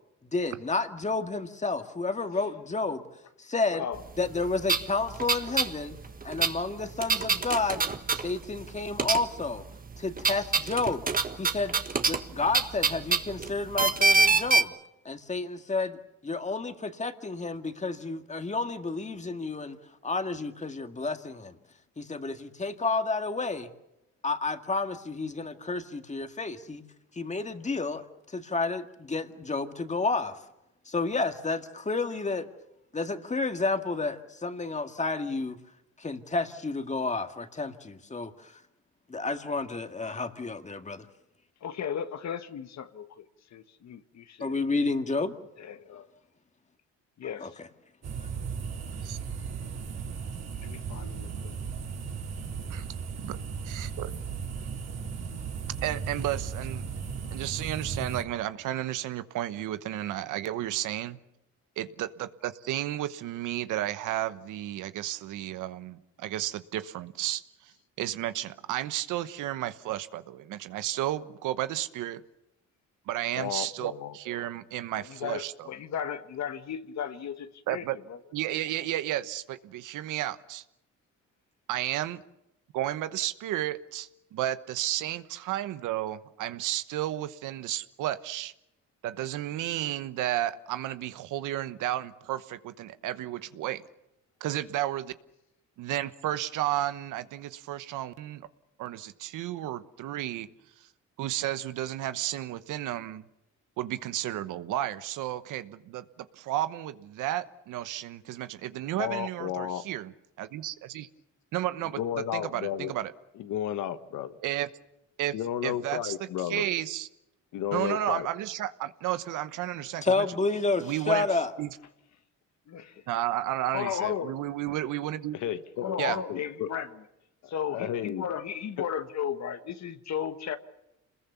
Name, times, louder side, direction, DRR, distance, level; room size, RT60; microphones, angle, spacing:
voice 1, 0.3-3.1 3.4-3.9 4.2-6.0 6.2-7.8 8.1-9.6 10.0-11.1 11.4-11.7 12.1-14.7 15.1-19.8 20.0-21.5 22.0-23.7 24.2-26.8 27.2-28.0 28.3-30.4 30.9-32.5 32.9-35.6 36.0-38.5 39.1-41.1 44.4-45.3 47.4-47.7 120.0-121.5, left 3 dB, 25° left, 7 dB, 2.0 m, -30 dB
sound 1, 4.3-4.4 4.6-5.7 6.0-8.7 8.9-9.6 9.9-14.6, right 4 dB, 30° right, 1.5 m, -25 dB
voice 2, 41.6-43.2 43.5-44.6 45.6-46.1 47.2-47.5 50.6-51.5 75.1-77.8 78.1-78.2 122.7-122.9 123.7-124.3 125.8-126.9 127.5-130.6, left 8 dB, 65° left, 10 dB, 1.6 m, -34 dB
sound 2, 48.0-58.2, right 6 dB, 60° right, 3.9 m, -36 dB
voice 3, 53.2-54.1 55.8-56.8 57.3-61.2 61.8-67.7 68.0-72.2 73.1-75.7 77.7-78.0 78.3-80.6 81.7-82.2 82.7-88.5 89.0-93.8 94.4-95.1 95.8-98.5 98.8-100.5 101.2-103.2 103.8-111.1 111.5-113.1 114.4-114.7 115.2-115.4 115.6-117.1 117.7-120.2 120.8-121.3 121.6-121.8 123.1-125.4 126.0-126.2, right 13 dB, 90° right, 13 dB, 1.1 m, -32 dB
voice 4, 73.3-74.1 109.0-109.8 112.0-112.9 113.4-114.4 115.3-116.6 117.5-118.3 125.4-126.0 126.3-126.7 127.7-128.2, left 11 dB, 85° left, 11 dB, 1.3 m, -32 dB
27.5 x 21.0 x 7.0 m, 0.88 s
cardioid pair, 90°, 30 cm